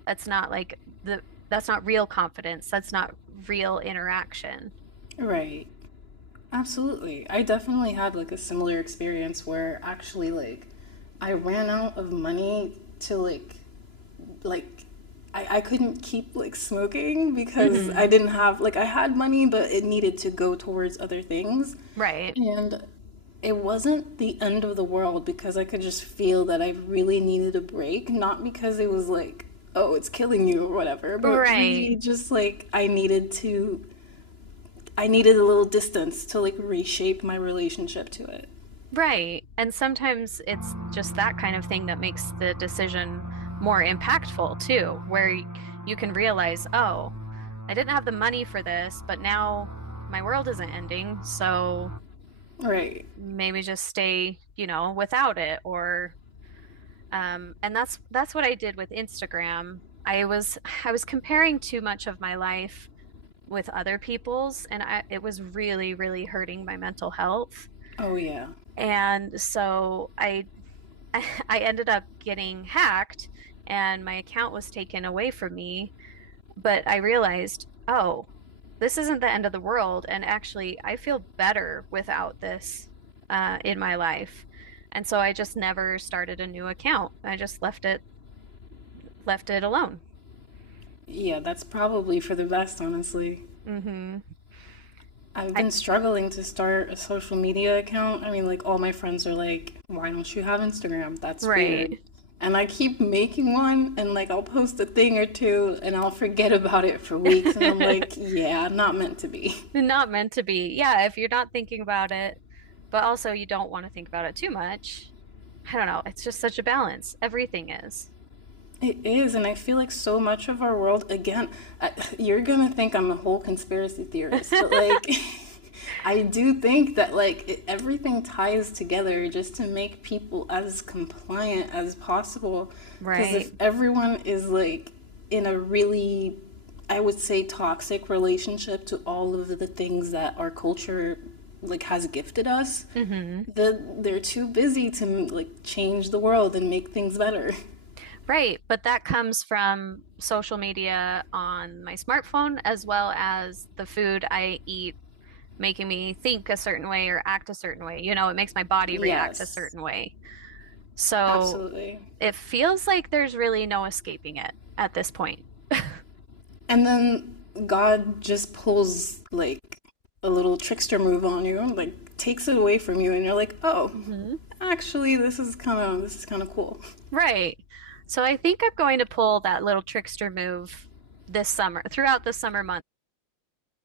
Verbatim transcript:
That's not like the that's not real confidence. That's not real interaction. Right. Absolutely. I definitely had like a similar experience where actually like I ran out of money to like like I, I couldn't keep like smoking because mm-hmm. I didn't have like I had money, but it needed to go towards other things. Right. And it wasn't the end of the world because I could just feel that I really needed a break, not because it was like, oh, it's killing you or whatever, but right. really just like I needed to I needed a little distance to like reshape my relationship to it. Right. And sometimes it's just that kind of thing that makes the decision more impactful too, where you can realize, oh, I didn't have the money for this, but now my world isn't ending, so right, maybe just stay, you know, without it. Or um and that's that's what I did with Instagram. I was I was comparing too much of my life with other people's, and I, it was really really hurting my mental health. Oh yeah. And so I I ended up getting hacked and my account was taken away from me, but I realized, oh, this isn't the end of the world, and actually I feel better without this uh, in my life. And so I just never started a new account. I just left it left it alone. Yeah, that's probably for the best, honestly. Mm-hmm. I've been I, struggling to start a social media account. I mean, like, all my friends are like, why don't you have Instagram? That's right. Weird. And I keep making one, and, like, I'll post a thing or two, and I'll forget about it for weeks. And I'm like, yeah, not meant to be. Not meant to be. Yeah, if you're not thinking about it, but also you don't want to think about it too much. I don't know. It's just such a balance. Everything is. It is, and I feel like so much of our world, again, I, you're going to think I'm a whole conspiracy theorist, but, like, I do think that, like, it, everything ties together just to make people as compliant as possible. Right. Because if everyone is, like, in a really, I would say, toxic relationship to all of the things that our culture, like, has gifted us, mm-hmm. the, they're too busy to, like, change the world and make things better. Right, but that comes from social media on my smartphone, as well as the food I eat making me think a certain way or act a certain way. You know, it makes my body react yes. a certain way. So absolutely. It feels like there's really no escaping it at this point. And then God just pulls like a little trickster move on you, like takes it away from you, and you're like, oh, mm-hmm. actually, this is kind of this is kind of cool. Right. So I think I'm going to pull that little trickster move this summer, throughout the summer month.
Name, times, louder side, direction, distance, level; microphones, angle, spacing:
voice 1, 0.1-0.7 1.0-1.2 1.5-4.7 17.6-18.1 22.0-22.3 31.2-31.9 38.9-40.6 40.9-47.1 47.7-49.7 50.1-51.9 53.2-56.1 57.1-59.8 60.0-62.9 63.5-67.7 67.9-68.1 68.8-70.5 71.1-76.1 76.6-77.6 77.9-78.3 78.8-82.8 83.3-88.0 89.3-90.0 93.7-94.2 94.5-94.8 95.5-95.6 101.4-101.9 107.2-108.0 109.7-112.3 112.9-115.1 115.7-118.0 124.3-125.0 125.9-126.1 133.0-133.5 143.0-143.5 148.0-154.9 155.6-160.6 161.0-161.6 162.2-164.5 164.8-165.4 165.7-166.0 173.9-174.4 177.1-180.8 181.3-182.8, right 7 dB, 70° right, 2.6 m, -26 dB
voice 2, 5.2-5.6 6.5-10.6 11.2-12.7 13.0-13.4 14.4-14.7 15.3-21.8 22.4-22.9 23.4-29.3 29.7-33.9 35.0-38.4 52.6-53.0 68.0-68.5 91.1-93.4 95.3-101.9 102.4-109.6 118.8-125.4 125.7-132.7 133.1-134.8 135.3-136.4 136.9-141.1 141.6-142.8 143.6-147.6 158.9-159.4 161.3-162.0 166.7-169.6 170.2-174.0 174.6-176.9, left 3 dB, 35° left, 1.3 m, -25 dB
sound 1, 40.5-52.0, equal, 5° right, 5.0 m, -37 dB
omnidirectional pair, 2.3 m